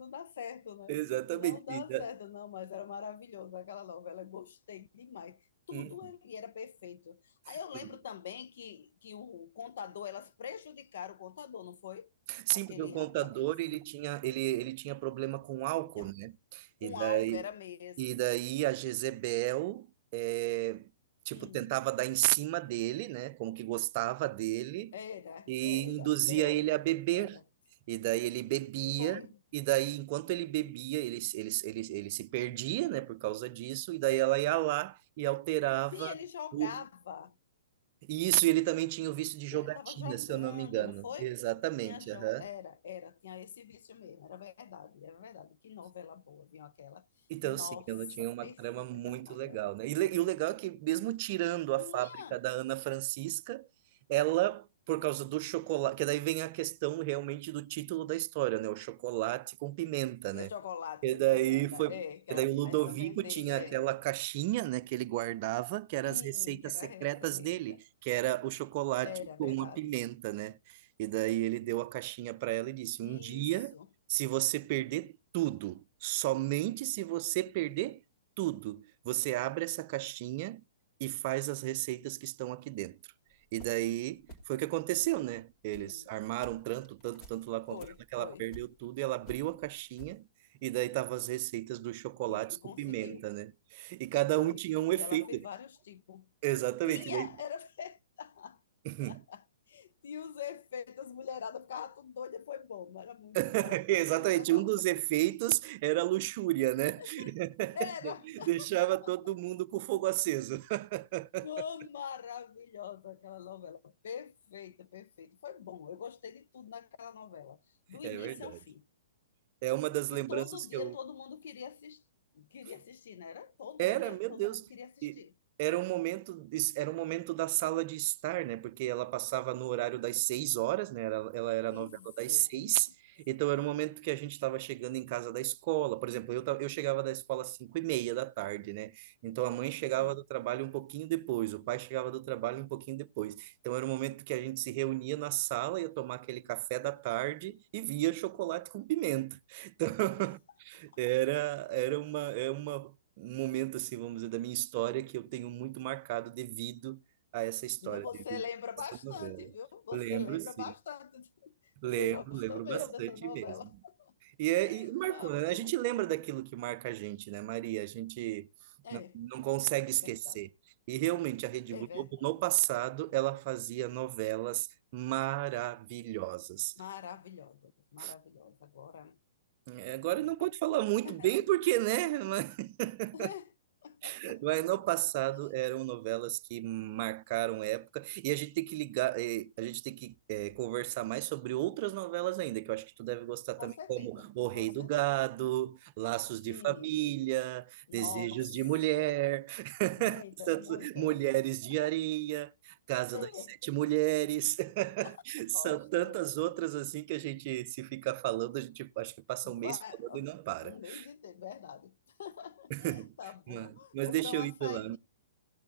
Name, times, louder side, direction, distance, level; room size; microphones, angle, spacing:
voice 1, 0.0-1.0 1.3-5.4 5.7-7.2 7.4-12.1 12.5-13.5 16.0-16.1 16.8-18.2 21.3-21.7 24.9-26.6 27.1-27.4 29.0-29.3 35.9-37.3 39.5-41.3 41.8-47.0 47.4-47.8 48.2-49.7 51.8-52.4 60.3-63.8 66.1-67.8 69.0-69.8 73.0-73.9 85.7-86.1 87.7-88.5 92.3-93.3 94.4-94.6 94.9-96.3 96.9-98.6 99.0-103.8 104.2-104.6 107.0-107.3 107.7-108.9 111.4-117.6 117.9-118.8 120.3-122.0 122.3-125.3 131.7-132.8 139.9-140.2 157.8-161.5 161.8-164.1 164.6-165.7 168.8-169.2 170.0-170.4 171.7-172.1 176.8-179.2 180.1-180.2 181.0-181.3 183.1-183.5 183.8-184.4 193.6-194.3 194.5-195.0 196.5-197.1 197.9-198.4 199.0-199.1 200.0-201.1 201.7-201.8 203.1-203.5 205.0-205.1 205.5-206.2 209.4-210.3 210.6-211.9 212.2-215.0, left 8 dB, 65° left, 0.6 m, -44 dB
voice 2, 0.9-2.1 5.7-5.9 12.3-17.4 18.0-19.9 20.1-20.9 21.3-24.9 25.5-27.4 27.9-29.2 29.5-36.1 36.5-36.8 38.1-42.5 47.3-53.7 54.1-60.5 61.0-61.9 62.3-73.7 74.1-78.0 78.4-80.6 81.0-83.0 83.5-87.9 88.1-90.3 90.6-95.4 96.4-97.3 98.8-99.2 103.3-108.1 108.5-111.5 118.0-118.6 119.6-120.5 120.7-120.9 123.8-124.6 125.0-125.2 125.6-132.9 133.3-157.0 157.3-158.1 158.3-158.4 159.0-159.5 159.9-160.7 161.8-163.7 164.4-168.5 168.9-170.5 170.9-174.7 174.9-176.7 178.0-178.1 179.7-183.3 184.0-203.3 203.6-211.1 212.7-213.1 213.5-215.0, right 17 dB, 45° right, 0.5 m, -33 dB
sound 1, 83.3-84.0 84.2-84.7 84.9-89.0 89.2-90.2, right 1 dB, 35° left, 2.3 m, -53 dB
18.0 x 6.8 x 2.6 m
hypercardioid pair, 135°, 0 cm